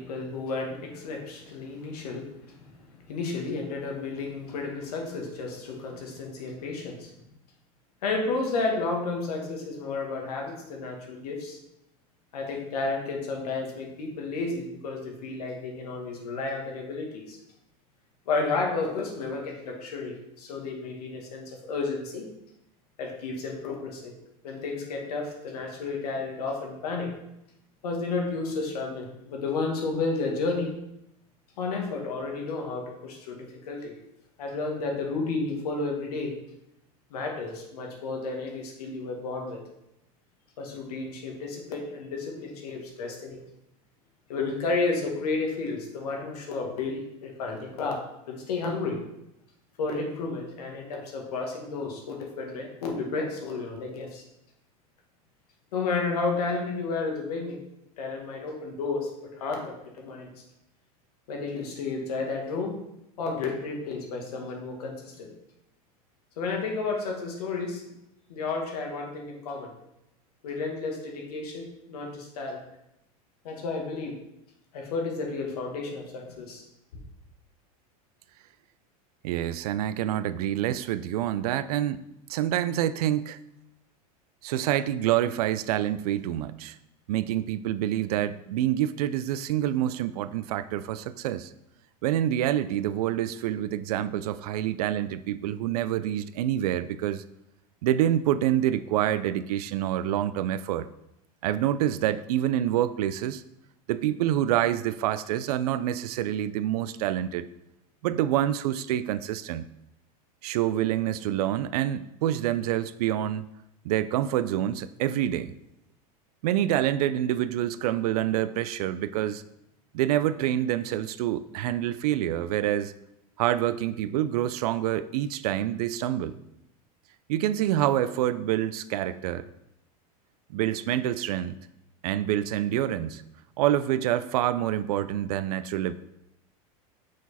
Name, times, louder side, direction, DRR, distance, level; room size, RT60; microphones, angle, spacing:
voice 1, 0.0-7.1 8.0-11.6 12.3-17.4 18.2-22.3 23.0-24.1 24.4-27.1 27.8-30.8 31.6-34.0 34.4-36.3 37.1-39.6 40.6-43.4 44.3-49.0 49.8-54.2 55.7-57.6 58.0-60.3 61.3-62.8 63.2-65.3 66.4-67.8 68.3-69.7 70.4-72.6 73.4-74.2 74.7-76.6, left 3 dB, 85° left, 1 dB, 1.7 m, -32 dB
voice 2, 79.2-82.0 82.3-83.4 84.4-86.8 87.1-91.5 92.0-97.2 97.8-100.9 101.4-103.4 103.9-107.5 108.0-109.7 110.4-113.5 113.8-115.5 116.4-119.4 119.9-122.9 123.4-126.4 127.3-129.5 130.5-131.6 132.0-133.2 133.6-135.9, right 12 dB, 75° right, 15 dB, 0.4 m, -27 dB
6.1 x 4.7 x 4.1 m, 0.84 s
supercardioid pair, 125°, 19 cm